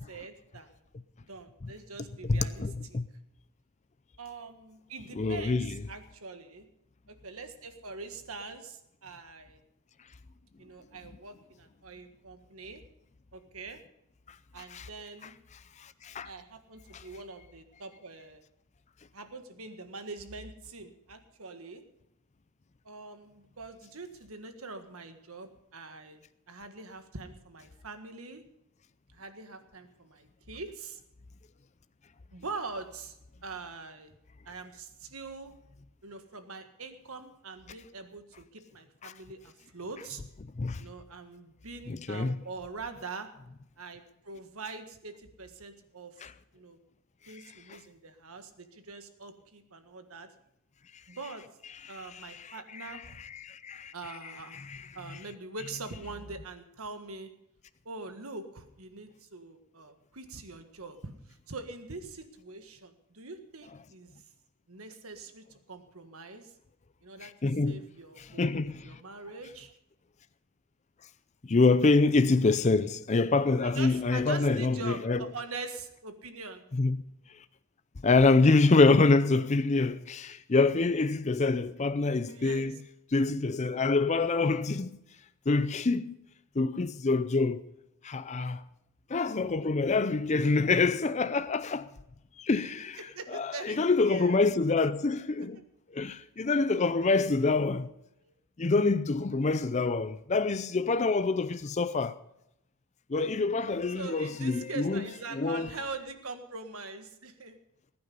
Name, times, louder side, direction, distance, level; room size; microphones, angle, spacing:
voice 1, 0.1-0.8 1.3-3.0 4.2-6.7 7.1-9.6 10.6-12.8 13.3-13.8 14.5-15.4 16.2-18.4 19.1-21.8 22.8-28.4 29.1-31.0 32.3-33.2 33.4-34.1 34.4-35.5 36.0-40.2 40.8-43.3 43.8-46.3 46.5-46.8 47.3-50.3 51.1-51.4 51.9-53.2 53.9-54.6 54.9-57.3 57.8-64.1 64.7-66.5 67.0-67.3 67.6-69.7 73.6-76.6 82.3-82.8 93.0-94.4 95.4-95.5 98.2-98.3 103.9-107.6, right 3 dB, 70° right, 1.7 m, -43 dB
voice 2, 2.3-3.1 5.2-5.8 14.7-14.9 16.0-16.3 16.9-17.0 39.0-39.1 40.6-40.9 41.9-42.4 46.2-46.3 47.7-47.8 51.8-53.9 54.5-55.2 67.2-67.8 68.4-68.7 71.5-75.3 76.7-77.0 78.0-82.8 83.1-84.9 85.5-86.2 86.6-87.6 88.0-88.6 89.1-91.9 92.4-93.0 93.3-95.6 95.9-97.9 98.6-102.2 103.1-105.1 105.3-105.7, left 3 dB, 30° left, 0.5 m, -26 dB
20.0 x 9.5 x 5.5 m
head